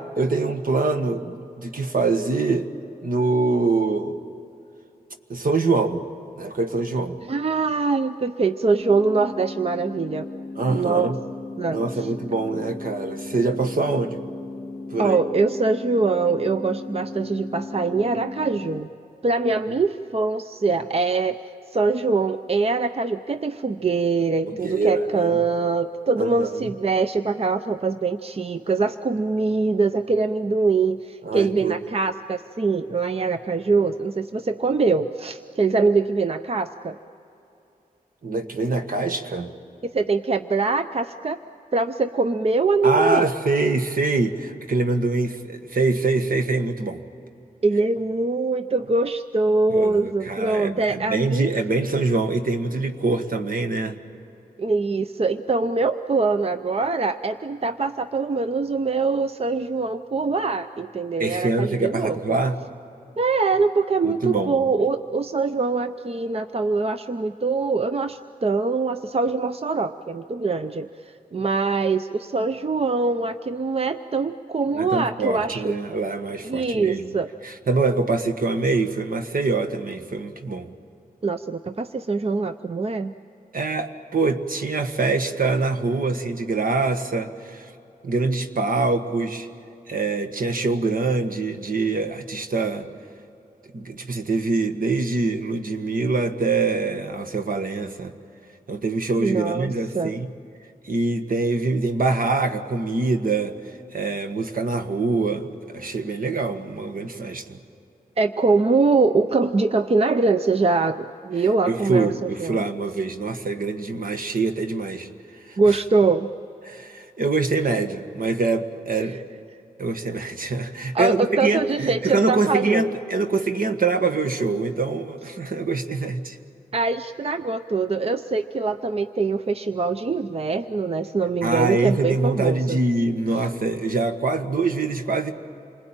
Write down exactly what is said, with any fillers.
eu tenho um plano de que fazer no São João, na época de São João. Ai, perfeito. São João no Nordeste, maravilha. Aham. Nossa. Nossa, é muito bom, né, cara? Você já passou aonde? Por aí. Ó, eu sou João, eu gosto bastante de passar em Aracaju. Pra mim, a minha infância é São João em Aracaju, porque tem fogueira e tudo que é Fogueira, né? canto, todo mundo se Aham. veste com aquelas roupas bem típicas, as comidas, aquele amendoim que Ai, ele vem na tudo. casca, assim, lá em Aracaju. Não sei se você comeu, aqueles amendoim que vem na casca. Né, que vem na casca? E você tem que quebrar a casca pra você comer o amendoim. Ah, sei, sei. Aquele amendoim. Sei, sei, sei, sei. Muito bom. Ele é muito gostoso. Cara, Pronto, é, é é a bem de, minha. é bem de São João. E tem muito licor também, né? Isso. Então, o meu plano agora é tentar passar pelo menos o meu São João por lá, entendeu? Em Esse ano Aracaju você de quer passar por novo. lá? Quero, porque é Muito muito bom. bom. O, o São João aqui em Natal eu acho muito. Eu não acho tão. Assim, só o de Mossoró, que é muito grande. Mas o São João aqui não é tão Não é como tão lá, que eu forte, acho. né? Lá é mais forte mesmo. Isso. Tá bom, é que eu passei que eu amei? Foi Maceió também. Foi muito bom. Nossa, eu nunca passei São João lá, como é? É, pô, tinha festa na rua, assim, de graça, grandes palcos, é, tinha show grande de artista, tipo assim, teve desde Ludmilla até Alceu Valença. Então teve shows grandes, Nossa. assim, e teve, tem barraca, comida, é, música na rua. Achei bem legal, uma grande festa. É como o Cam- de Campina Grande, você já viu lá Eu como é o fui, São eu fui lá João? uma vez, nossa, é grande demais, cheio até demais. Gostou? Eu gostei médio, mas é, é- eu gostei médio. Eu não O, o tanto conseguia, de gente eu não conseguia, atrapalhou. eu não conseguia entrar para ver o show, então eu gostei médio. Aí estragou tudo. Eu sei que lá também tem o festival de inverno, né? Se não me Ah, engano, que é esse eu bem tenho vontade de famoso. ir. Nossa, eu já quase duas vezes quase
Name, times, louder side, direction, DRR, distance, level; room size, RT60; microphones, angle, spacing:
voice 1, 0.2-2.7 3.0-4.2 5.3-6.0 6.4-7.2 10.5-11.2 11.7-14.2 14.9-15.2 24.5-25.4 26.2-26.6 31.2-31.9 38.2-39.5 42.8-47.0 49.7-54.0 61.2-62.6 64.0-64.5 74.7-77.1 77.4-80.7 83.5-87.7 88.0-89.5 89.9-92.9 93.7-98.1 98.7-100.3 100.8-107.6 111.7-115.1 115.5-115.8 116.6-119.2 119.8-126.4 131.4-135.3, right 3 dB, 65° right, 7 dB, 1.6 m, -24 dB
voice 2, 7.3-10.3 10.7-11.1 11.6-11.8 15.0-18.9 19.2-37.0 39.8-41.4 41.7-43.3 47.6-51.6 54.6-62.4 63.2-75.7 76.4-77.3 81.2-83.1 99.2-100.1 108.2-112.6 115.6-116.3 119.0-119.2 120.9-122.9 126.7-132.8 133.4-133.5, right 4 dB, 40° right, 10 dB, 0.6 m, -23 dB
sound 1, 8.8-18.8, left 3 dB, 25° left, 2.1 m, -36 dB
28.0 x 20.5 x 8.9 m, 2.8 s
wide cardioid pair, 70°, 16 cm